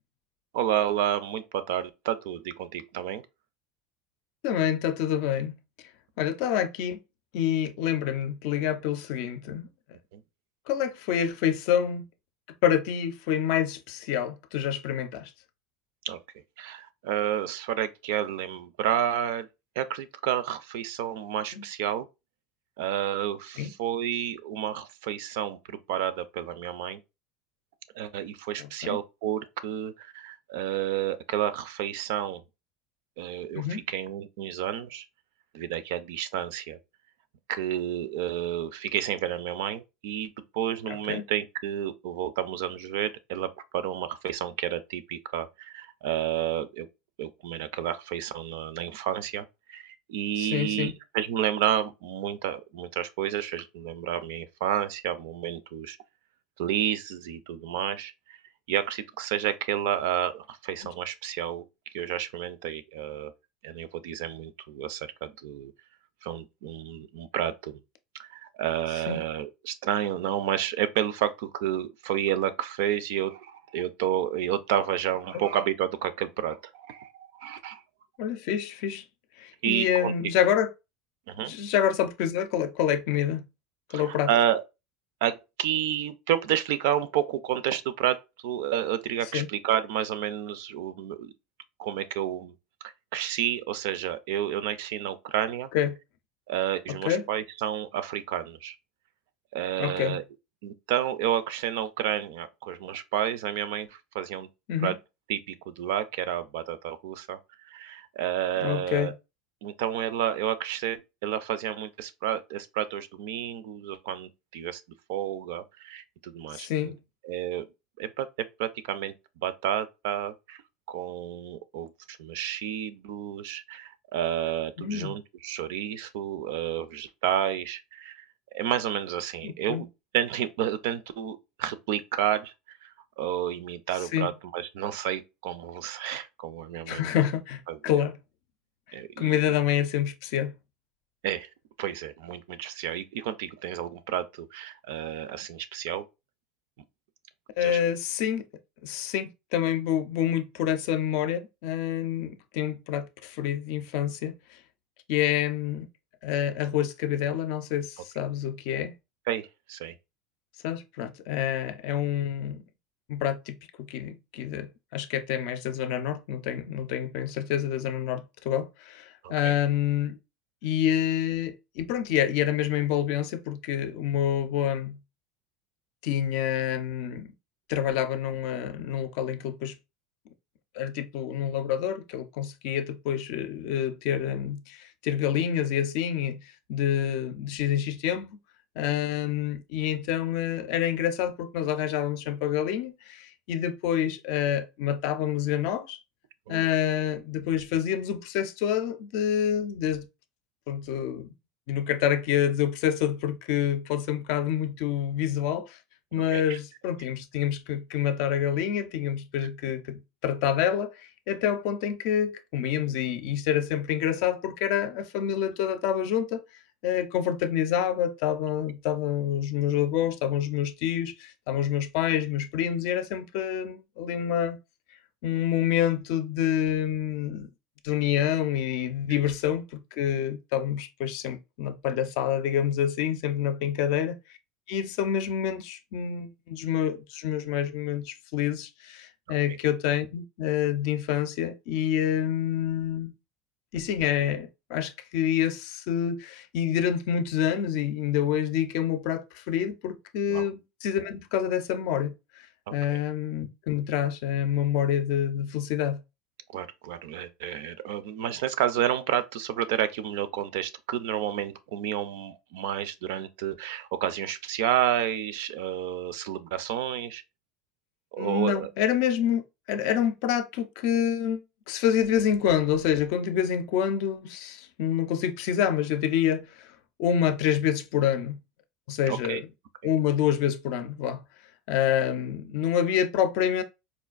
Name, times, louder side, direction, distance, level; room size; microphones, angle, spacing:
voice 1, 0.5-3.2 10.1-10.2 16.0-16.2 16.6-19.5 19.8-22.1 22.8-27.0 27.9-32.4 33.2-35.1 35.5-36.8 37.5-46.9 47.2-56.0 56.6-58.4 58.7-61.7 61.9-63.3 63.6-65.7 66.2-67.8 68.2-77.8 79.6-80.1 81.3-81.5 83.9-84.6 85.2-91.3 91.8-92.5 92.8-95.7 96.5-98.8 99.5-100.2 100.6-104.5 104.8-104.9 105.3-107.4 107.6-109.1 109.6-114.8 115.1-116.9 117.2-117.7 118.0-119.1 119.4-120.6 120.9-128.2 128.5-129.9 130.1-132.5 132.8-137.1 137.7-138.0 138.9-139.4 141.2-141.5 141.8-146.1 147.6-147.8 159.3-159.9 169.2-169.6 196.5-196.7 206.3-206.6 250.2-250.5 252.9-253.0 256.5-267.2 268.1-268.7 279.1-279.4, right 11 dB, 80° right, 0.4 m, -30 dB
voice 2, 4.4-5.6 6.2-7.0 7.3-9.7 10.7-12.0 12.6-15.3 21.5-21.6 23.6-23.7 28.6-29.0 33.5-33.8 40.9-41.2 50.4-50.9 60.8-60.9 69.1-69.2 78.2-79.0 79.4-80.7 81.4-83.5 83.9-84.3 89.3-89.5 95.7-96.0 96.9-97.2 99.8-100.2 104.7-104.9 108.6-109.1 116.5-117.0 124.8-125.2 129.4-129.8 134.1-134.3 136.9-138.2 139.2-140.5 147.6-148.4 148.8-154.3 155.1-155.9 156.2-158.9 160.6-162.6 163.1-170.2 170.6-175.0 176.0-177.3 177.7-179.7 180.8-186.4 186.7-188.4 188.8-196.0 196.5-200.1 200.7-201.3 201.7-205.8 206.1-211.0 211.3-216.4 216.8-224.6 225.2-227.5 227.8-229.6 229.9-234.2 234.7-243.1 243.7-252.5 252.7-256.0 268.2-269.4 269.7-271.4 271.7-276.6 277.0-278.4 278.9-279.4 279.8-281.2 281.7-283.6, left 10 dB, 60° left, 0.4 m, -27 dB
4.3 x 2.5 x 2.3 m
cardioid pair, 170°, 0 cm